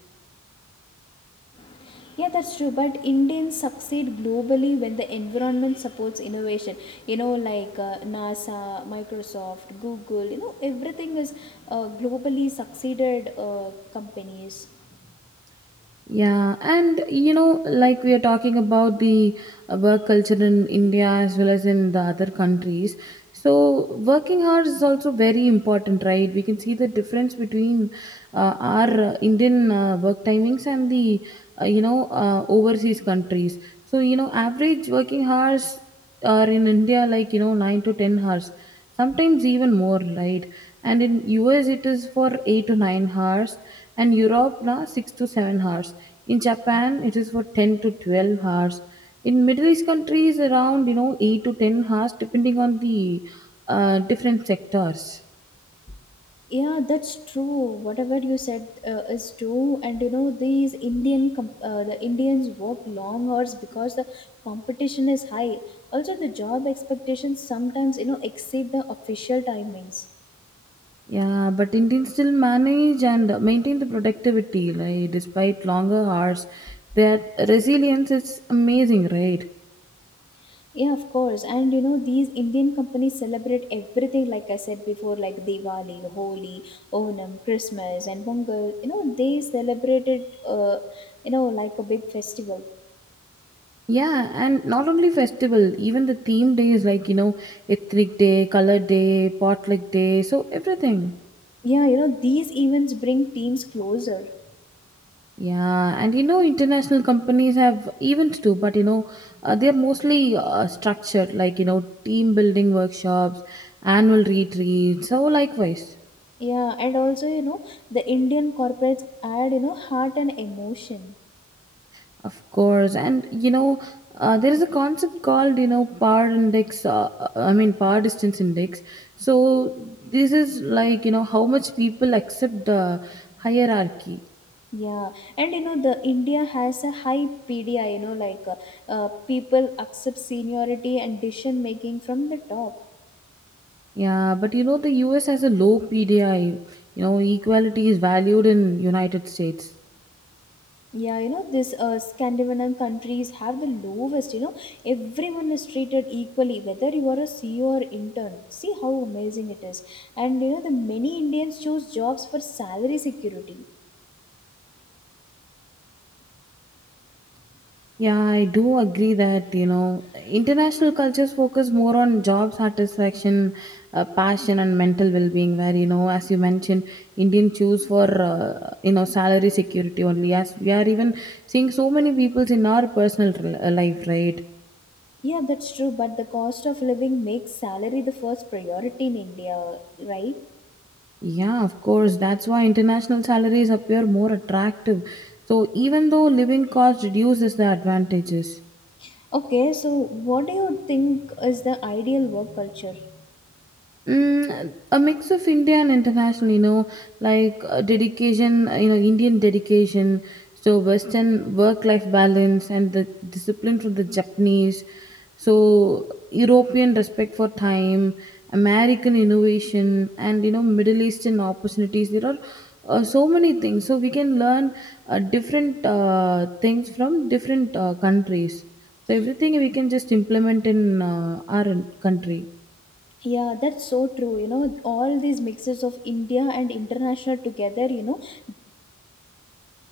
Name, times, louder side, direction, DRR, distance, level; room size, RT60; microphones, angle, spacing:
voice 1, 1.6-14.7 56.5-65.6 65.9-70.1 80.7-92.6 101.6-104.3 116.4-121.1 134.7-142.7 150.9-163.6 185.2-190.3 199.0-203.0 233.2-238.5, left 2 dB, 25° left, 6 dB, 1.3 m, -25 dB
voice 2, 16.1-35.8 36.2-38.5 39.0-45.9 46.3-48.8 49.2-53.4 53.7-55.2 71.1-79.5 93.9-101.1 105.4-115.9 122.2-123.9 124.2-134.2 144.0-146.6 147.0-149.7 168.0-184.4 191.2-198.6 204.1-216.1 216.3-228.6 229.1-232.5, right 1 dB, 15° right, 8 dB, 0.7 m, -20 dB
24.0 x 19.0 x 7.8 m, 1.1 s
head